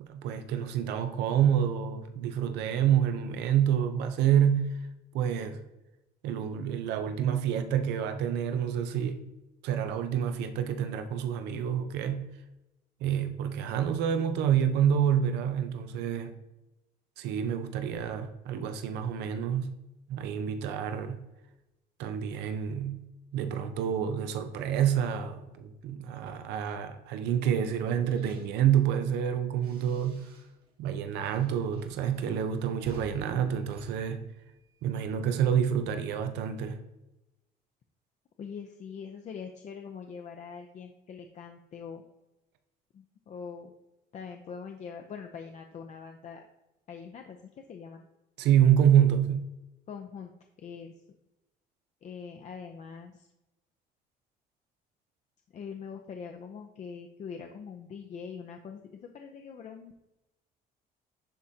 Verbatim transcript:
pues que nos sintamos cómodos, disfrutemos el momento. Va a ser pues el u- la última fiesta que va a tener, no sé si será la última fiesta que tendrá con sus amigos o qué, eh, porque ajá, no sabemos todavía cuándo volverá, entonces sí, me gustaría algo así más o menos, ahí invitar también de pronto de sorpresa a, a alguien que sirva de entretenimiento, puede ser un conjunto vallenato, tú sabes que le gusta mucho el vallenato, entonces me imagino que se lo disfrutaría bastante. Oye, sí, eso sería chévere como llevar a alguien que le cante o, o también podemos llevar, bueno, el vallenato, una banda vallenata, así es que se llama, Sí, un conjunto, sí. conjunto, eso. Eh, además, eh, me gustaría como que, que hubiera como un D J, una cosa así. Eso parece que fuera un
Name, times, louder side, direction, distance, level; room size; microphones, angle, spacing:
voice 1, 0.0-4.8 5.1-5.6 6.2-9.2 9.6-12.3 13.0-16.4 17.2-19.7 20.1-21.2 22.0-23.1 23.3-30.2 30.8-34.3 34.8-36.8 48.4-49.5, right 9 dB, 85° right, 0.6 m, -28 dB
Bus Closing Door, 27.8-30.7 31.0-34.9, right 2 dB, 65° right, 1.7 m, -52 dB
voice 2, 38.4-42.0 42.9-43.7 44.1-46.4 46.9-48.1 49.9-50.3 50.6-50.9 52.0-53.3 55.5-60.0, left 6 dB, 45° left, 0.6 m, -43 dB
10.0 x 3.7 x 2.8 m
cardioid pair, 110°, 17 cm